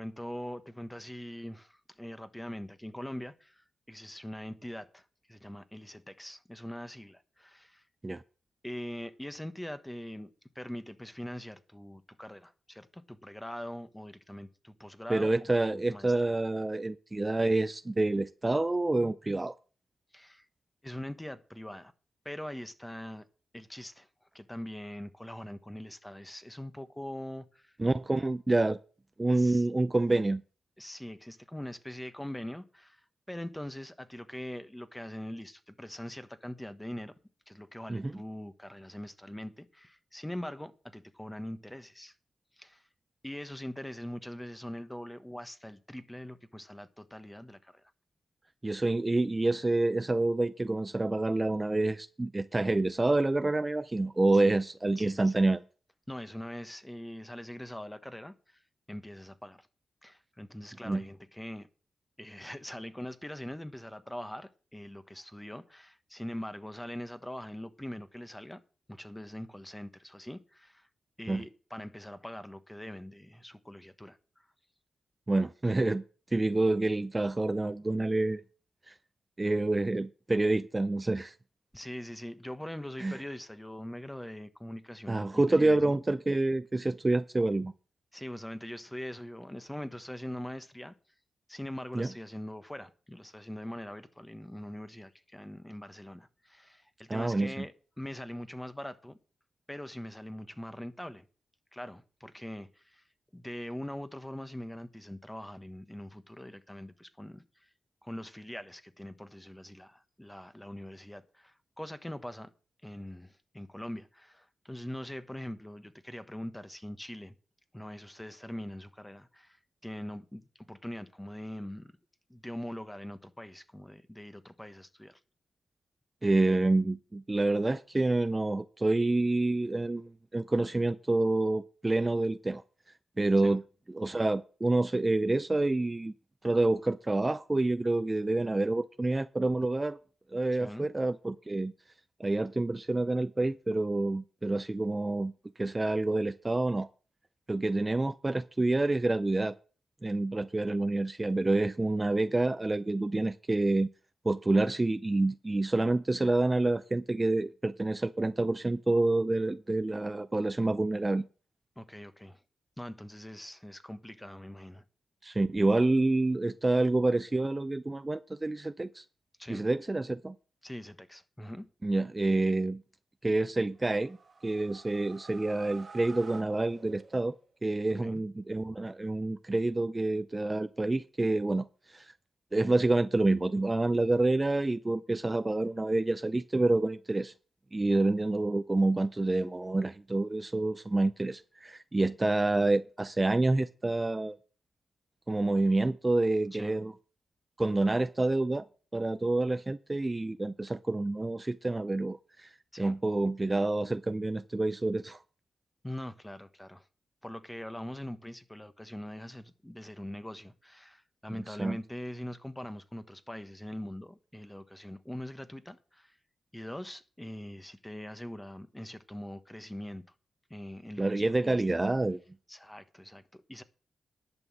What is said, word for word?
cuento, te cuento así eh, rápidamente. Aquí en Colombia existe una entidad que se llama el ICETEX, es una sigla. Ya. Eh, y esa entidad te permite pues financiar tu, tu carrera, ¿cierto? Tu pregrado o directamente tu posgrado Pero esta, o tu maestría. esta entidad es del Estado o es un privado. Es una entidad privada, pero ahí está el chiste, que también colaboran con el Estado. Es, es un poco, No es como ya un, un convenio. sí, existe como una especie de convenio, pero entonces a ti lo que, lo que hacen es listo, te prestan cierta cantidad de dinero, que es lo que vale Ujú. tu carrera semestralmente. Sin embargo, a ti te cobran intereses. Y esos intereses muchas veces son el doble o hasta el triple de lo que cuesta la totalidad de la carrera. Y eso y, y ese, esa deuda hay que comenzar a pagarla una vez estás egresado de la carrera, me imagino, o Sí, es al sí, sí, sí. instantáneamente. No, es una vez eh, sales egresado de la carrera, empiezas a pagar. Pero entonces, claro, hay Mm. gente que eh, sale con aspiraciones de empezar a trabajar eh, lo que estudió. Sin embargo, salen es a trabajar en lo primero que les salga, muchas veces en call centers o así, Claro. eh, para empezar a pagar lo que deben de su colegiatura. Bueno, típico que el trabajador de McDonald's es eh, periodista, no sé. Sí, sí, sí. Yo, por ejemplo, soy periodista. Yo me gradué de comunicación Ah, y justo te iba a periodismo. preguntar que, que si estudiaste o algo. Sí, justamente yo estudié eso. Yo en este momento estoy haciendo maestría, sin embargo la ¿Ya? estoy haciendo fuera. Yo la estoy haciendo de manera virtual en una universidad que queda en, en Barcelona. El tema Ah, es buenísimo. que me sale mucho más barato, pero sí me sale mucho más rentable. Claro, porque de una u otra forma sí me garantizan trabajar en, en un futuro directamente pues con, con los filiales que tiene, por decirlo así, la, la, la universidad. Cosa que no pasa en, en Colombia. Entonces, no sé, por ejemplo, yo te quería preguntar si en Chile, una vez ustedes terminan su carrera, tienen op- oportunidad como de, mm, de homologar en otro país, como de, de ir a otro país a estudiar. Eh, la verdad es que no estoy en, en conocimiento pleno del tema, Sí, pero, o sea, uno se egresa y trata de buscar trabajo y yo creo que deben haber oportunidades para homologar eh, sí, afuera porque hay harta inversión acá en el país, pero, pero así como que sea algo del Estado, no. Lo que tenemos para estudiar es gratuidad en- para estudiar en la universidad, pero es una beca a la que tú tienes que postularse y, y- y solamente se la dan a la gente que pertenece al cuarenta por ciento de, de la población más vulnerable. ok, ok. No, entonces es, es complicado, me imagino. Sí, igual está algo parecido a lo que tú me cuentas del ICETEX. Sí, ICETEX era, ¿cierto? sí, Cetex. Ujú. Ya, eh, que es el CAE, que se- sería el crédito con aval del Estado, que es Ok, un, es una- es un crédito que te da el país que, bueno, es básicamente lo mismo, te pagan la carrera y tú empiezas a pagar una vez ya saliste, pero con interés. Y dependiendo como cuánto te demoras y todo eso, son más intereses. Y está, hace años está como movimiento de sí, querer condonar esta deuda para toda la gente y empezar con un nuevo sistema, pero es sí. un poco complicado hacer cambio en este país sobre todo. No, claro, claro. Por lo que hablábamos en un principio, la educación no deja ser- de ser un negocio. Exacto. Lamentablemente, si nos comparamos con otros países en el mundo, eh, la educación, uno, es gratuita y dos, eh, sí te asegura en cierto modo crecimiento eh, en lo Claro, que y es de estudiaste. calidad. Exacto, exacto. Y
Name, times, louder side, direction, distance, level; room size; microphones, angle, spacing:
voice 1, 0.0-7.8 8.6-15.3 15.7-16.4 20.1-20.4 20.8-21.9 22.2-23.3 23.5-24.1 24.3-27.8 29.4-29.6 30.8-37.1 37.5-42.1 42.6-42.8 43.2-47.8 54.3-54.6 55.0-55.3 56.1-58.6 58.9-59.7 60.0-61.7 62.2-68.6 68.9-70.9 71.2-74.5 81.7-86.0 88.1-90.9 91.5-99.2 99.7-101.3 101.7-103.0 103.3-107.7 108.0-112.5 112.8-117.3 117.7-119.6 119.8-122.0 122.3-125.2 133.4-133.6 140.6-140.9 161.8-162.4 162.8-164.8 169.4-169.6 170.6-171.7 178.0-178.2 196.5-196.8 202.7-203.0 205.8-206.9 207.2-216.2 216.5-220.0 220.5-221.6 222.5-223.6, left 1 dB, 10° left, 1.2 m, -42 dB
voice 2, 15.1-19.5 27.8-28.8 29.2-30.4 37.9-38.1 48.6-55.6 60.8-61.0 71.3-71.4 75.3-76.0 76.3-78.4 78.9-79.0 79.4-81.3 83.0-83.2 85.1-87.7 91.9-92.1 97.1-97.7 126.2-132.6 133.2-133.6 133.9-136.1 136.4-140.0 140.3-141.7 142.2-145.3 145.6-146.9 147.5-149.6 150.0-153.9 154.2-161.2 165.2-169.0 169.5-170.4 171.8-172.8 173.2-174.2 174.4-177.3 177.6-182.1 182.5-187.3 187.7-194.4 195.3-196.9 197.6-198.6 198.9-202.5 202.8-205.2 211.6-211.8 221.0-222.2, right 2 dB, 25° right, 0.5 m, -28 dB
sound 1, 173.8-177.6, right 4 dB, 50° right, 1.2 m, -50 dB
11.0 x 6.1 x 7.2 m
cardioid pair, 60°, 0 cm